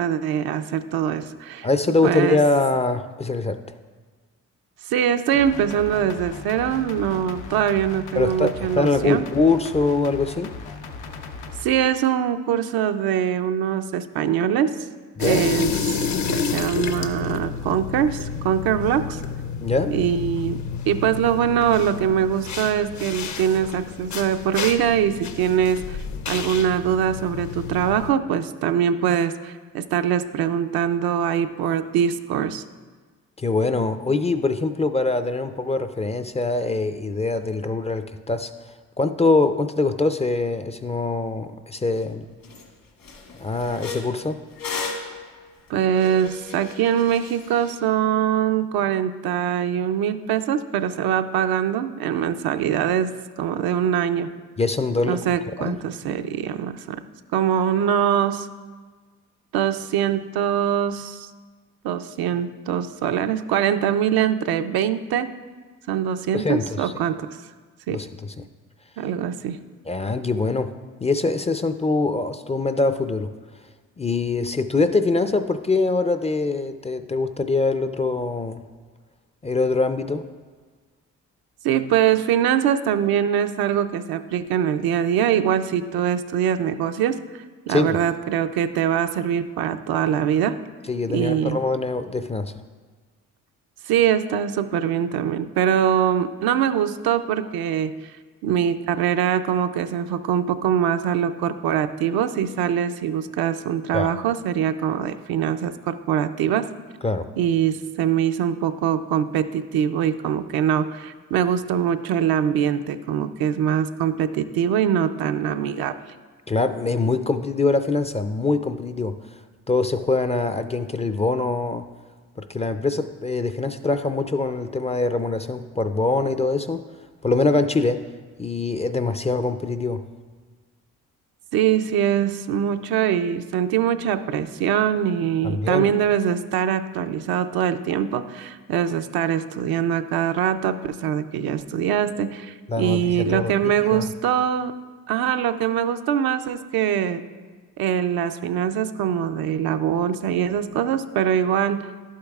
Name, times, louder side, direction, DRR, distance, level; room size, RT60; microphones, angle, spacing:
voice 1, 0.0-1.7 2.0-2.4 4.9-9.3 11.6-14.8 15.2-19.2 19.9-26.0 26.3-32.6 45.7-53.1 53.4-54.3 55.1-57.0 57.3-58.5 59.5-61.3 61.8-65.3 65.9-67.3 67.9-68.0 69.0-69.6 81.6-87.2 87.7-90.6 91.1-91.6 93.9-97.9 98.4-106.7 107.4-115.9 131.5-144.7 145.1-147.2 147.8-151.9, right 9 dB, 75° right, 9 dB, 0.5 m, -23 dB
voice 2, 1.6-3.6 8.2-10.5 15.2-15.4 19.6-19.9 33.4-38.5 39.0-42.3 43.4-44.4 54.6-55.2 55.6-55.7 66.3-66.9 67.9-68.3 69.9-70.7 71.0-73.3 74.0-78.6 79.4-80.3 87.7-88.0 90.9-92.5 103.9-104.1 107.0-107.3 116.5-119.2 119.7-121.9 122.4-126.8 127.2-128.1 128.4-130.0 135.4-135.9 142.7-143.5 143.9-144.1, left 3 dB, 20° left, 10 dB, 0.4 m, -23 dB
sound 1, 5.3-11.6, left 4 dB, 85° left, 0.8 m, -37 dB
sound 2, 15.2-28.1, left 6 dB, 50° left, 0.7 m, -30 dB
sound 3, 42.0-42.1 42.4-42.7 43.0-47.8, left 4 dB, 65° left, 1.6 m, -36 dB
11.0 x 8.5 x 2.4 m, 1.4 s
supercardioid pair, 65°, 37 cm